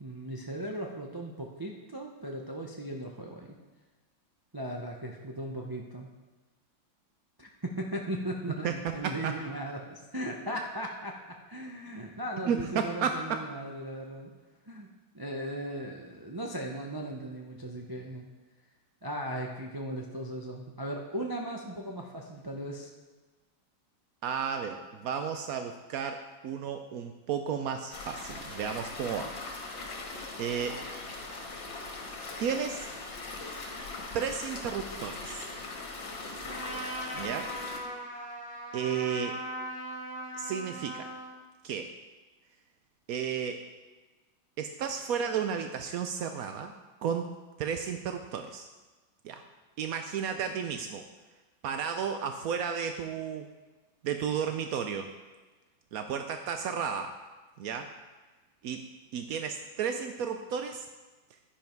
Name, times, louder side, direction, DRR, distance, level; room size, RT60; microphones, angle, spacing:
voice 1, 0.0-3.6 4.5-6.1 7.4-14.3 14.7-14.9 15.1-18.3 19.0-22.9, right 1 dB, 30° right, 0 dB, 0.4 m, -37 dB
voice 2, 12.5-13.2 24.2-29.8 30.4-30.8 32.4-32.9 34.1-35.4 37.1-37.5 38.7-39.3 40.4-41.1 41.6-41.9 43.1-43.6 44.6-46.7 47.0-47.3 47.6-48.7 49.2-49.4 49.8-51.0 51.6-53.5 54.0-55.1 55.9-57.1 57.6-57.9 58.6-58.8 59.1-60.9, right 7 dB, 70° right, 6 dB, 0.8 m, -33 dB
sound 1, 27.9-37.8, left 3 dB, 65° left, 2.3 m, -40 dB
Trumpet, 36.4-41.4, equal, 5° right, 3.4 m, -39 dB
10.5 x 10.5 x 4.6 m, 1.2 s
omnidirectional pair, 2.2 m